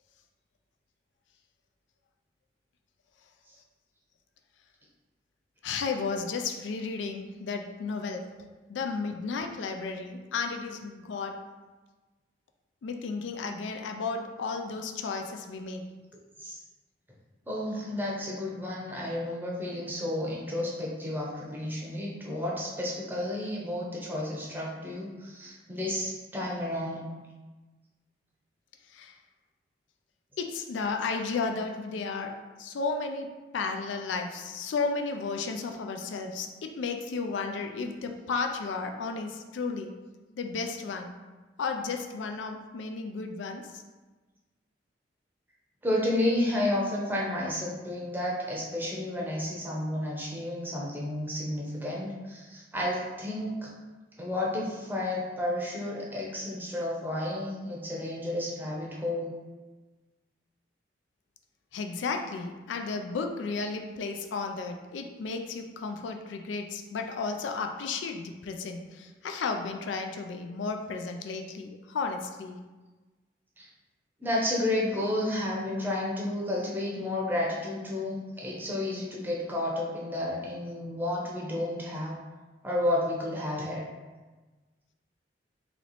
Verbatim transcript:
I was just rereading that novel, The Midnight Library, and it is got me thinking again about all those choices we make. Oh, that's a good one. I remember feeling so introspective after finishing it. What specifically about the choices struck you this time around? It's the idea that there are so many parallel lives, so many versions of ourselves. It makes you wonder if the path you are on is truly the best one or just one of many good ones. Totally, I often find myself doing that, especially when I see someone achieving something significant. I'll think, what if I had pursued X instead of Y? It's a dangerous rabbit hole. Exactly, and the book really plays on that. It makes you comfort regrets but also appreciate the present. I have been trying to be more present lately, honestly. That's a great goal. I've been trying to cultivate more gratitude too. It's so easy to get caught up in the in what we don't have or what we could have had.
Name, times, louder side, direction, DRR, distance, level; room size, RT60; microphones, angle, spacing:
voice 1, 5.6-8.4 8.7-11.4 12.8-15.8 28.9-29.2 30.4-39.9 40.4-41.1 41.6-43.8 61.7-72.6, left 4 dB, 80° left, 4 dB, 0.4 m, -33 dB
voice 2, 17.5-27.0 45.8-53.7 54.2-59.3 73.6-73.7 74.2-82.1 82.6-83.8, left 1 dB, 10° right, -4 dB, 0.7 m, -31 dB
3.0 x 3.0 x 4.0 m, 1.3 s
head